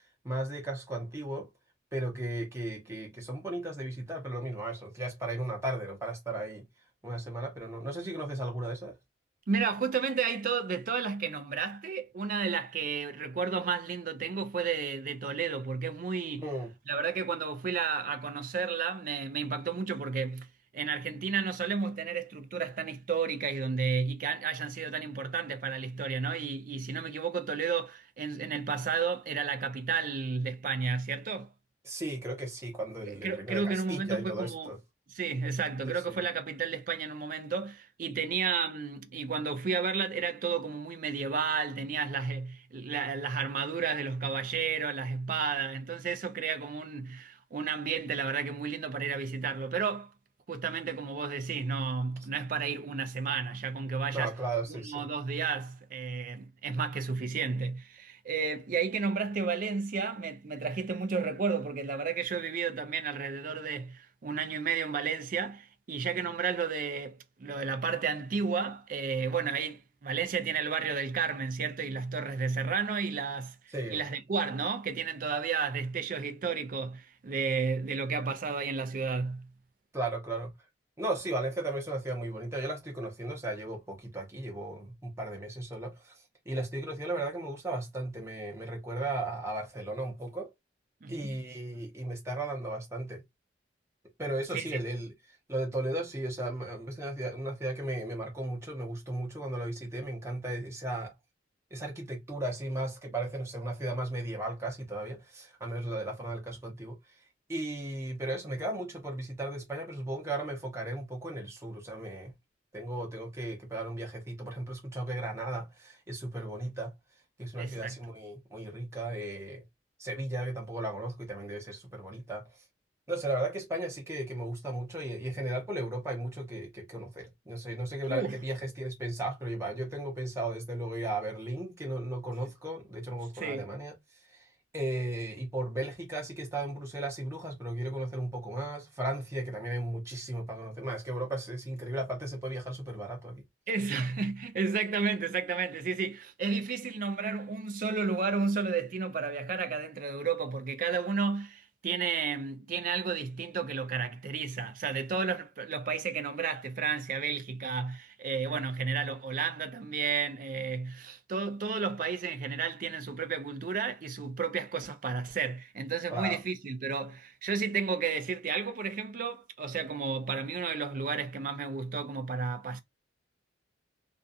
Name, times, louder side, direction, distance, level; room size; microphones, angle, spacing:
voice 1, 0.2-1.5 1.9-6.7 7.0-9.0 16.4-16.7 31.8-34.8 35.9-36.2 54.1-55.1 73.7-74.0 79.9-80.5 81.0-86.1 86.5-90.5 91.1-93.2 94.2-101.1 101.7-107.0 107.5-112.3 112.7-116.9 117.4-119.6 120.0-122.5 123.1-134.0 134.3-134.5 134.7-143.4 166.1-166.4, right 1 dB, 15° right, 0.8 m, -35 dB
voice 2, 9.5-16.4 16.9-20.5 20.7-31.5 33.0-34.7 35.1-50.1 50.5-54.3 54.7-73.6 73.9-79.5 91.0-91.3 94.5-94.7 117.6-118.0 128.1-128.4 133.4-133.7 143.7-172.8, right 5 dB, 45° right, 0.4 m, -32 dB
2.5 x 2.3 x 2.6 m
head